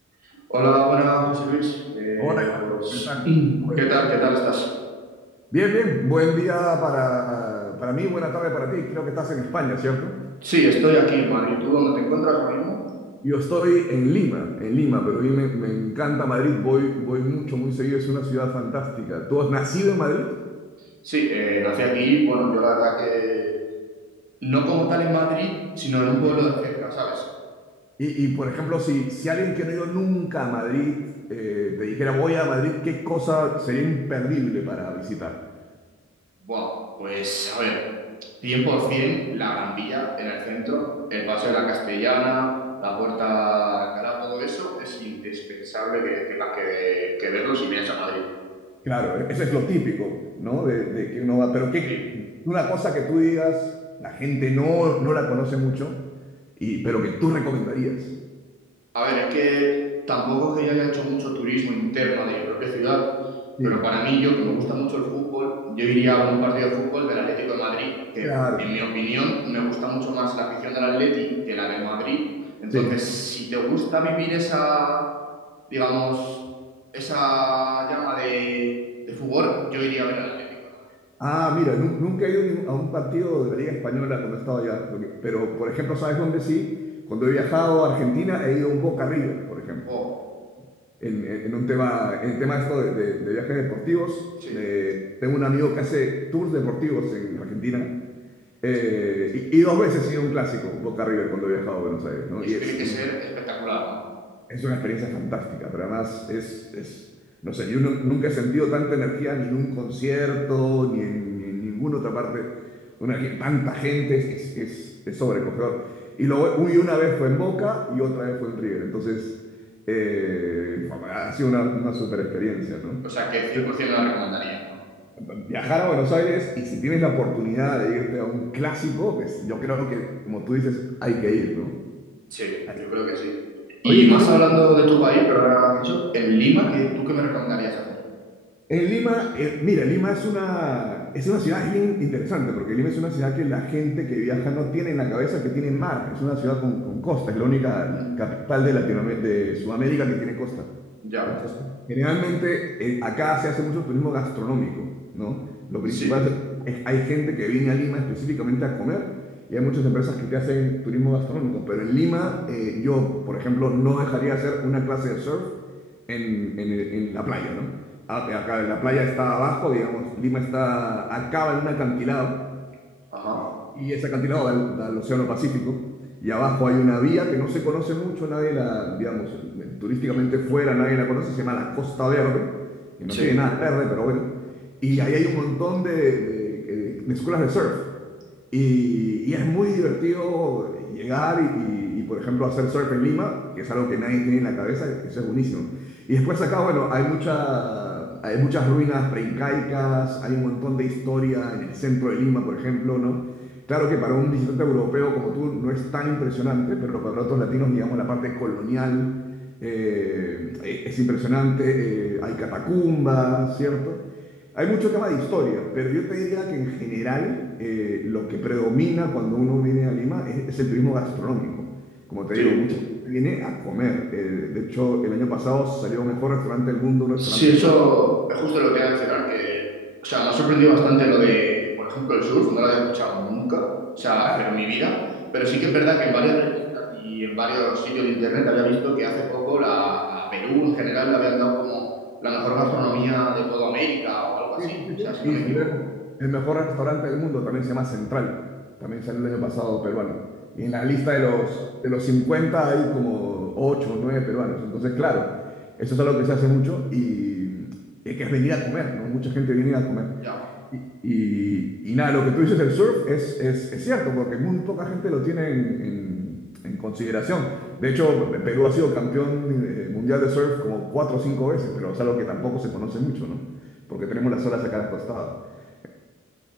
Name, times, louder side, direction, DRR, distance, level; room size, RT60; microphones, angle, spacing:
voice 1, 0.5-4.7 10.4-12.8 21.0-23.5 24.4-25.5 25.8-27.2 36.4-36.7 37.0-37.8 38.4-40.8 41.1-42.5 42.8-48.2 51.9-52.0 58.9-59.7 60.1-63.0 63.6-67.9 68.1-68.3 68.6-72.2 72.6-75.0 75.7-76.4 76.9-78.7 79.1-80.4 80.7-80.8 89.8-90.0 94.5-94.6 102.4-103.3 103.6-104.0 123.0-124.8 132.3-133.3 133.8-137.9 147.9-148.0 151.0-151.3 155.9-156.1 173.1-173.4 183.1-183.3 185.0-185.1 222.3-222.5 227.2-229.6 230.0-233.6 234.0-234.9 235.3-241.8 242.2-244.8 245.0-245.7 251.1-251.3 260.2-260.3, right 2 dB, 40° right, -2 dB, 1.0 m, -22 dB
voice 2, 2.2-2.6 2.9-3.3 3.7-4.0 5.5-10.2 13.2-20.3 28.0-31.0 31.3-35.4 41.4-41.5 48.8-53.7 54.0-55.9 56.6-58.1 63.6-63.9 66.0-66.2 68.2-68.7 72.7-73.0 81.2-86.7 87.1-89.9 91.0-94.2 94.5-98.0 98.6-103.0 104.5-107.0 107.4-112.5 113.0-115.9 116.2-119.3 119.9-123.0 123.5-123.7 125.2-131.8 132.7-132.8 133.8-134.4 136.6-136.9 138.7-150.7 151.3-155.4 155.7-156.4 156.7-159.1 159.5-165.5 166.1-167.7 168.1-172.4 173.8-175.8 176.2-182.5 183.0-184.3 184.8-187.9 188.5-203.2 203.7-209.1 209.6-214.0 214.5-221.7 222.1-222.8 223.0-227.7 234.2-234.5 235.6-235.7 244.6-245.8 246.2-248.4 248.8-250.2 250.6-255.4 255.8-257.7 258.1-260.1 260.7-273.4 273.9-275.3, left 1 dB, 5° left, 0 dB, 0.3 m, -23 dB
11.5 x 4.1 x 2.7 m, 1.5 s
head